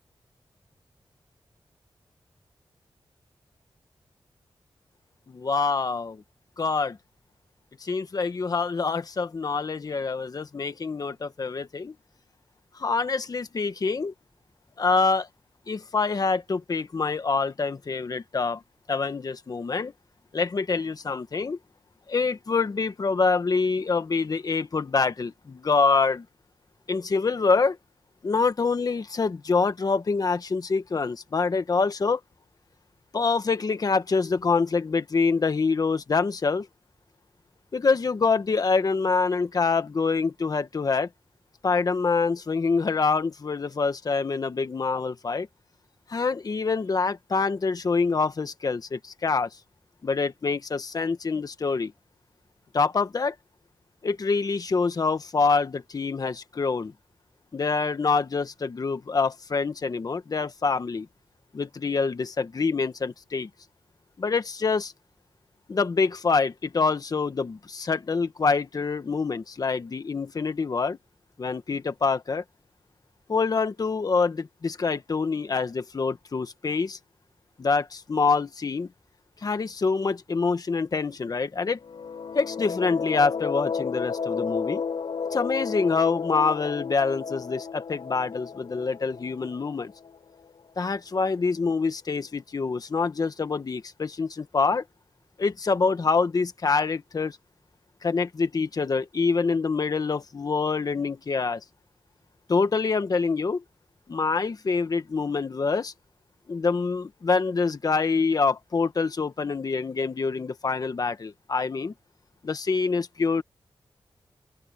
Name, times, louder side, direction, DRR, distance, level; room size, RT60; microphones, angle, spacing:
voice 1, 5.3-6.2 6.6-7.0 7.8-11.9 12.7-14.1 14.8-15.3 15.7-18.6 18.9-19.9 20.3-21.6 22.1-26.2 26.9-27.8 28.2-32.2 33.1-36.7 37.7-41.1 41.6-45.5 46.1-49.5 50.0-51.9 52.7-53.3 54.0-56.9 57.5-61.1 61.5-63.5 64.2-64.9 65.7-71.0 71.4-72.4 73.3-77.0 77.6-78.9 79.4-81.8 82.3-84.8 85.3-89.9 90.8-94.8 95.4-97.4 98.0-101.6 102.5-103.6 104.1-105.9 106.5-111.9 112.4-113.4, left 4 dB, 45° left, 1.3 m, -26 dB
guitar pad a minor chord, 81.8-90.4, left 6 dB, 75° left, 3.8 m, -32 dB
open air
wide cardioid pair, 160°, 9 cm